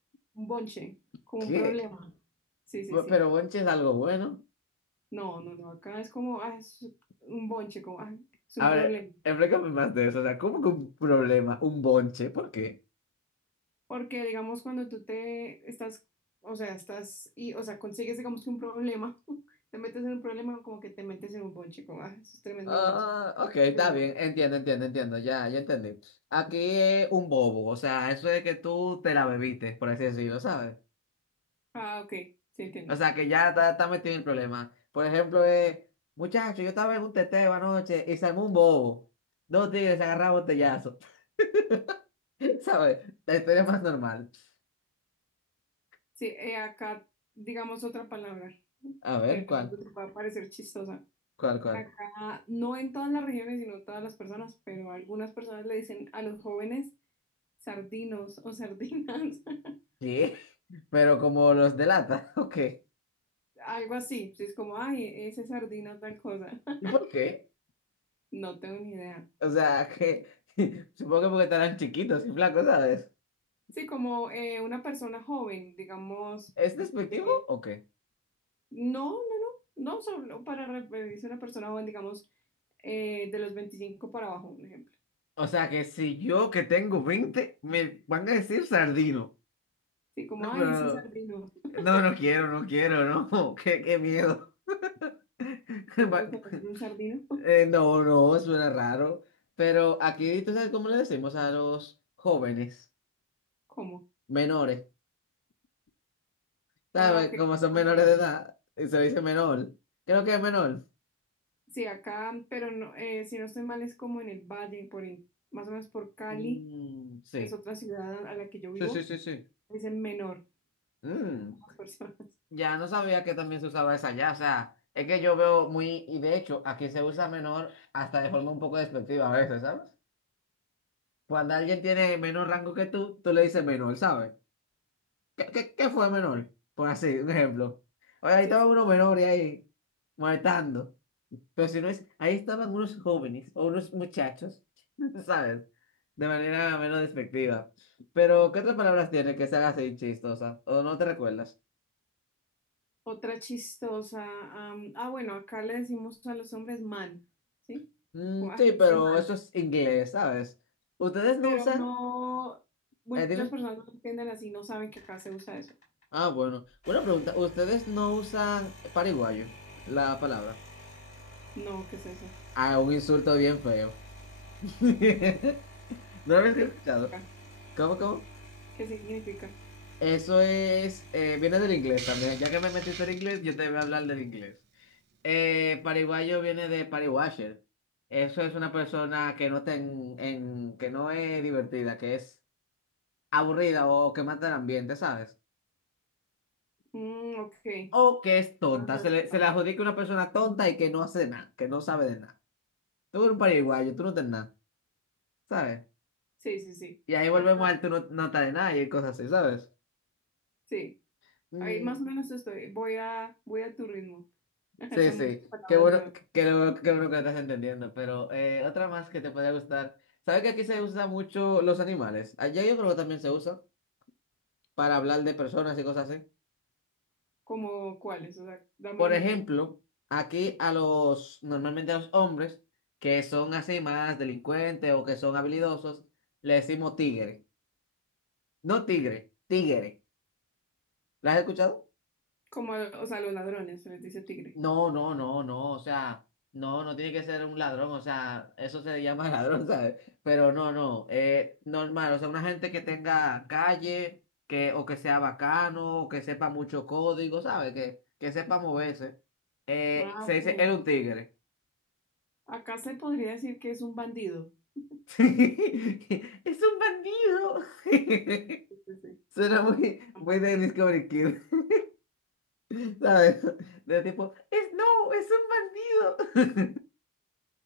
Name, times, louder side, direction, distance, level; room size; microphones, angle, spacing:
voice 1, 0.3-1.0 1.3-2.1 2.7-3.2 5.1-6.9 7.2-9.0 13.9-16.0 16.4-19.4 19.7-23.0 23.7-24.0 31.7-32.3 32.6-32.9 46.2-47.0 47.4-48.6 48.8-49.0 49.3-51.0 51.7-56.9 57.7-59.7 63.6-66.9 68.3-69.2 73.7-76.5 77.2-77.4 78.7-82.2 82.8-84.8 90.2-92.0 96.0-97.4 103.8-104.0 106.9-107.2 107.7-108.0 111.7-115.2 115.5-116.6 117.4-119.0 119.7-120.4 121.8-122.1 135.9-136.2 138.4-138.6 153.1-157.2 157.7-157.8 158.4-159.2 161.4-162.6 163.1-165.7 171.6-172.3 176.6-176.7 177.1-177.2 178.7-179.5 196.9-197.9 198.7-199.4 206.4-206.9 207.3-207.7 210.7-210.9 211.6-214.2 214.8-215.3 215.6-216.1 227.5-229.3 242.5-244.5 259.9-260.6 262.5-264.5 264.8-264.9 268.9-269.1 269.7-269.8 270.3-270.6, right 1 dB, 10° left, 0.9 m, -37 dB
voice 2, 2.9-4.4 8.6-8.9 9.3-12.8 22.7-26.0 26.3-30.7 32.9-34.7 34.9-35.8 36.2-39.0 39.5-41.1 41.4-42.0 42.4-44.3 49.0-49.7 51.4-51.8 60.0-62.8 66.8-67.4 69.4-73.0 76.6-77.8 85.4-89.3 90.4-91.0 91.7-95.1 95.4-96.3 96.5-96.6 97.4-99.2 99.6-101.9 102.2-102.8 104.3-104.8 106.9-108.4 108.8-109.7 110.1-110.8 116.3-117.5 118.8-119.4 121.0-121.6 122.5-124.7 125.0-129.9 131.3-134.3 135.4-136.5 136.8-137.8 138.2-139.6 140.2-140.9 141.6-144.5 145.0-145.6 146.2-147.7 148.2-151.5 158.1-160.5 161.0-161.8 163.2-163.5 166.1-169.5 169.9-170.6 172.6-173.9 174.6-175.6 175.9-176.0 176.3-177.1 177.8-178.2 180.0-184.5 185.2-187.6 188.1-192.2 193.3-195.3 197.9-202.3 203.1-204.5 205.5-205.8 207.1-209.7 211.5-211.9 215.0-215.4 215.7-219.9 220.3-223.6 224.8-226.2 229.0-229.7 230.1-232.6 233.0-236.0 236.4-237.4 238.6-239.2 239.5-239.9 241.2-241.8 244.6-246.2 246.5-254.1 254.5-259.1 259.7-261.2 265.2-268.6 269.4-271.9 272.7-276.8, left 5 dB, 65° left, 0.4 m, -27 dB
sound 1, 164.9-166.0 166.7-183.1, right 1 dB, 35° left, 1.2 m, -48 dB
Hiss, 182.0-184.0, right 9 dB, 50° right, 0.4 m, -40 dB
4.3 x 2.4 x 4.6 m
head